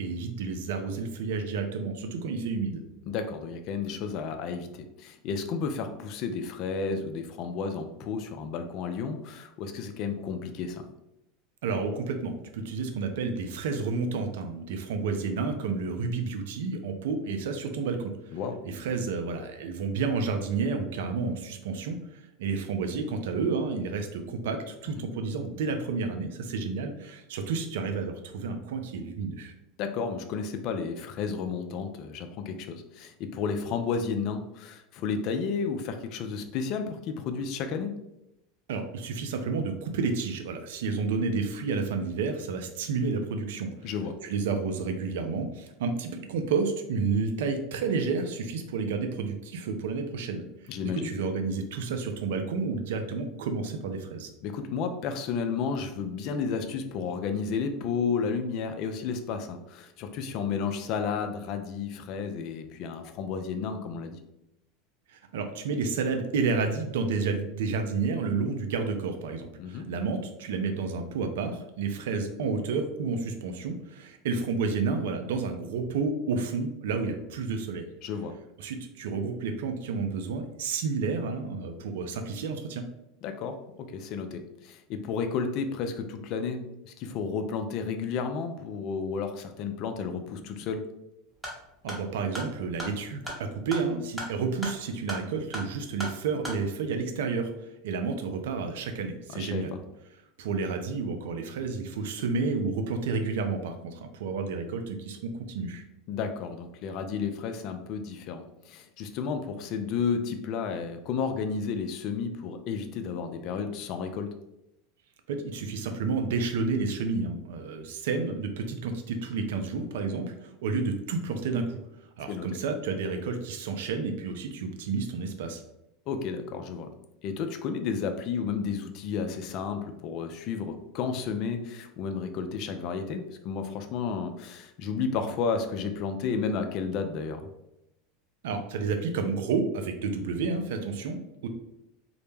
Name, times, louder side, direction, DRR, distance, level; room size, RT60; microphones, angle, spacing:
voice 1, 0.0-2.8 11.6-18.1 18.6-29.5 38.7-43.7 44.2-50.4 50.9-54.3 65.1-77.9 78.6-82.8 91.8-99.8 100.4-105.8 115.3-121.8 122.2-125.6 138.4-141.5, right 4 dB, 75° right, 6 dB, 0.3 m, -30 dB
voice 2, 3.1-4.7 5.0-10.8 18.3-18.6 25.0-25.1 29.8-37.9 43.8-44.1 50.7-51.1 54.4-64.2 69.6-69.9 78.0-78.3 83.2-90.8 99.3-99.8 106.1-114.3 122.3-122.5 126.1-126.9 127.2-137.5, left 5 dB, 55° left, 7 dB, 0.3 m, -32 dB
sound 1, 91.3-96.6, equal, ahead, 0.8 m, -39 dB
2.1 x 2.0 x 3.2 m, 0.88 s
hypercardioid pair, 95°, 0 cm